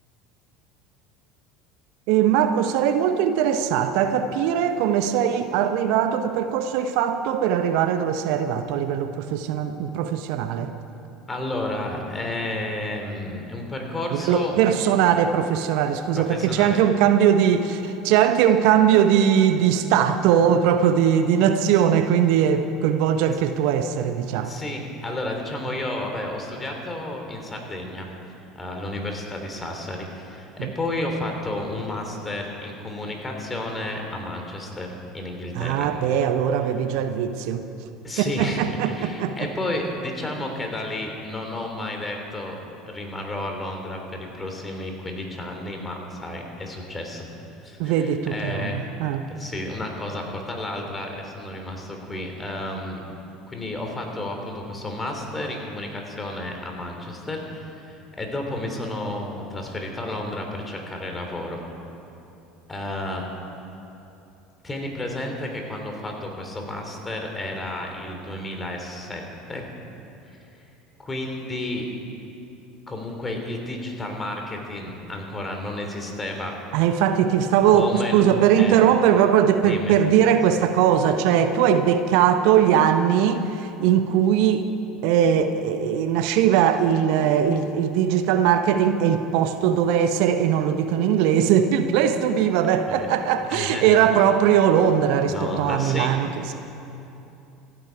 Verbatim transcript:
E Marco, sarei molto interessata a capire come sei arrivato, che percorso hai fatto per arrivare dove sei arrivato a livello professiona- professionale, Allora, ehm, è un a livello percorso personale e professionale, scusa, perché c'è anche un professionale. cambio di, c'è anche un cambio di, di stato, proprio di, di nazione, quindi eh, coinvolge anche il tuo essere, diciamo. Sì, allora diciamo io vabbè, ho studiato in Sardegna, all'Università di Sassari, e poi ho fatto un master in comunicazione a Manchester, in Ah, Inghilterra. beh, allora avevi già il vizio. Sì, e poi diciamo che da lì non ho mai detto rimarrò a Londra per i prossimi quindici anni, ma sai, è successo. Vedi tu che roba. Eh, Ah. sì, una cosa porta all'altra e sono rimasto qui. Ehm, quindi ho fatto appunto questo master in comunicazione a Manchester e dopo mi sono trasferito a Londra per cercare lavoro. Eh, Tieni presente che quando ho fatto questo master era il duemilasette, quindi comunque il digital marketing ancora non esisteva Ah, infatti ti stavo, come... scusa per interrompere, eh, proprio de- per, per dire dimmi. questa cosa, cioè tu hai beccato gli anni in cui eh, eh, nasceva il, il- il digital marketing e il posto dove essere, e non lo dico in inglese, il place to be, vabbè, era proprio Londra rispetto a Londra, sì. Milano, che sai.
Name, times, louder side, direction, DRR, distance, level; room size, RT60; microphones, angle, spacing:
voice 1, 2.1-10.7 14.1-24.5 30.6-30.7 35.5-37.6 38.2-39.3 47.8-49.3 76.7-84.7 85.0-96.5, right 9 dB, 60° right, 9 dB, 0.7 m, -20 dB
voice 2, 11.3-14.8 16.1-16.8 21.7-21.8 24.4-28.1 28.5-35.9 38.0-42.6 42.8-47.3 47.6-48.9 49.3-53.1 53.5-61.6 62.7-63.2 64.6-69.2 69.5-69.7 70.3-70.5 71.0-71.9 72.9-76.6 77.7-78.2 78.6-78.8 79.6-80.0 92.9-93.1 93.5-93.8 94.1-94.2 95.3-96.1, left 1 dB, 20° left, 2 dB, 3.4 m, -32 dB
26.5 x 9.9 x 4.8 m, 2.8 s
figure-of-eight pair, 70°, 0 cm